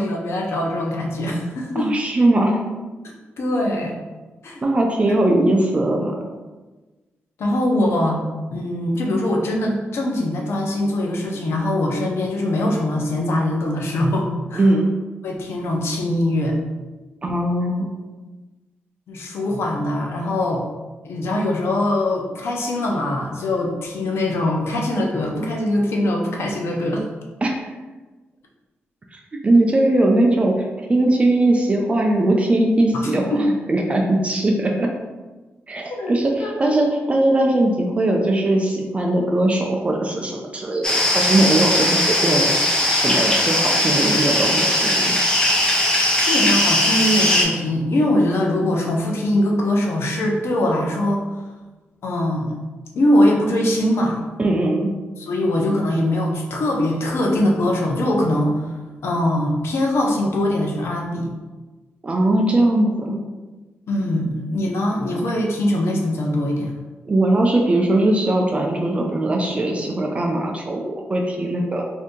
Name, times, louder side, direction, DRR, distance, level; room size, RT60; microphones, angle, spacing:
voice 1, 0.0-1.9 3.4-3.9 4.4-4.6 7.4-8.2 8.5-14.7 15.2-16.6 19.1-20.7 21.0-27.1 33.0-33.4 35.9-36.5 46.2-51.3 52.0-52.5 52.9-54.2 55.2-58.7 59.0-61.3 63.9-66.7, left 1 dB, 75° left, 0 dB, 0.6 m, -22 dB
voice 2, 1.8-2.6 4.6-6.1 14.5-14.9 17.2-17.9 27.4-27.5 29.1-34.9 35.7-42.5 42.9-45.2 54.4-54.9 62.0-63.2 67.1-71.8, right 1 dB, 30° right, 0 dB, 0.4 m, -20 dB
sound 1, 40.8-47.4, left 1 dB, 15° left, 0.7 m, -19 dB
2.7 x 2.6 x 3.6 m, 1.2 s
wide cardioid pair, 110°, 4 cm